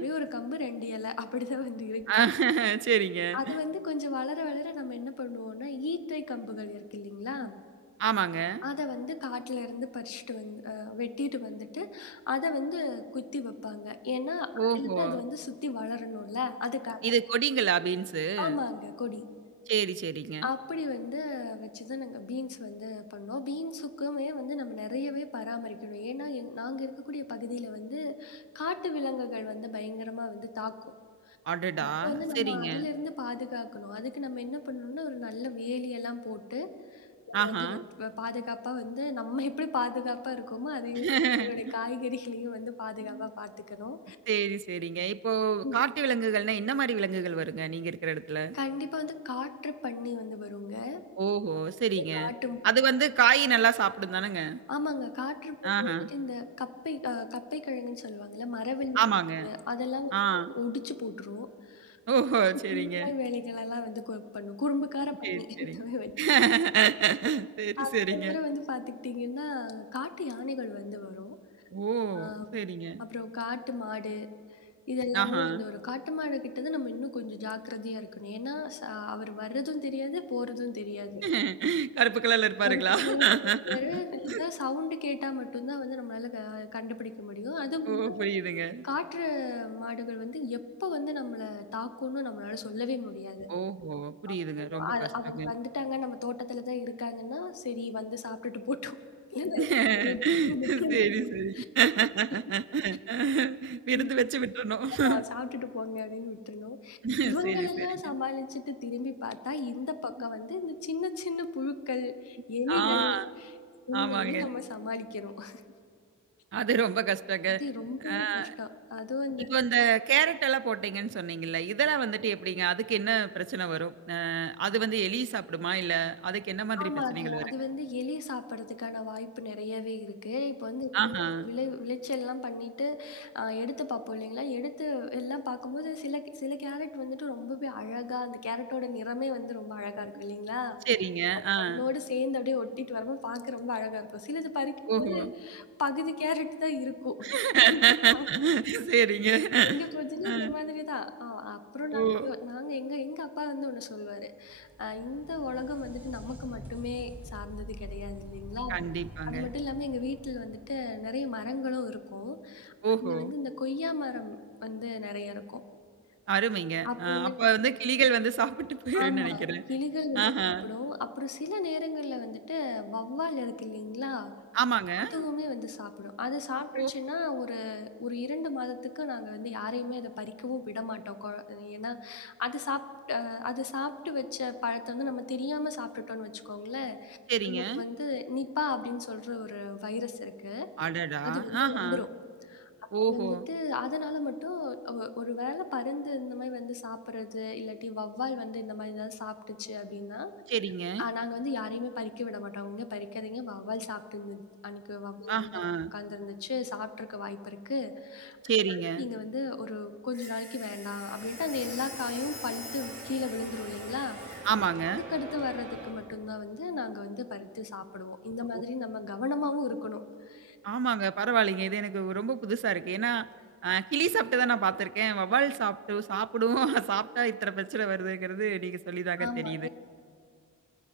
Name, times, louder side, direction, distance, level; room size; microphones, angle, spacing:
voice 1, 0.0-2.0 3.3-7.6 8.6-14.5 14.7-17.0 18.4-19.2 20.4-30.9 31.8-41.1 41.3-44.2 45.6-45.8 48.5-51.0 52.0-52.6 54.7-59.0 59.4-62.0 62.7-66.1 67.8-71.4 72.1-72.5 73.0-74.3 74.9-81.2 82.6-83.3 83.7-88.3 88.8-93.5 94.3-99.0 99.3-99.7 100.0-100.2 100.4-101.1 101.6-101.7 103.9-104.1 105.0-107.0 107.2-113.5 113.9-115.6 117.5-119.5 126.8-140.8 141.6-147.3 147.6-147.8 148.1-148.3 149.6-158.8 159.3-162.7 163.0-165.6 166.8-167.3 168.9-174.3 175.0-187.2 187.4-190.7 191.2-192.1 192.5-192.7 193.1-200.3 201.0-214.3 214.9-220.0 220.3-220.6 229.2-229.7, left 4 dB, 85° left, 1.0 m, -34 dB
voice 2, 2.1-3.6 7.4-7.5 8.0-8.6 14.6-15.2 17.0-18.6 19.7-20.5 31.5-32.9 37.3-37.8 41.0-41.5 43.1-43.3 44.3-48.6 51.2-52.3 52.6-54.6 55.6-56.1 59.0-59.5 60.1-60.5 62.1-63.1 65.2-65.8 66.2-68.4 71.7-73.0 75.1-75.6 81.2-84.5 87.9-88.8 93.5-95.1 95.3-95.5 99.6-105.2 107.0-107.9 112.7-113.2 113.9-114.5 116.5-117.6 118.0-118.5 119.5-127.4 130.9-131.5 140.9-141.8 144.9-145.3 147.2-149.9 150.2-150.6 151.9-152.3 158.7-159.5 162.8-163.3 166.3-169.6 170.2-170.7 174.5-175.3 176.7-176.9 187.3-187.8 190.8-192.1 192.9-193.5 200.5-201.1 205.3-205.9 208.5-209.1 214.5-215.0 218.5-218.6 220.6-223.3 223.6-229.7, right 8 dB, 60° right, 0.5 m, -28 dB
sound 1, 154.3-161.9 165.2-165.3 166.4-166.5, equal, 10° right, 1.8 m, -46 dB
sound 2, 210.1-214.7, left 1 dB, 10° left, 5.4 m, -45 dB
sound 3, 211.1-215.9, right 2 dB, 35° right, 4.4 m, -44 dB
25.5 x 14.0 x 9.0 m
head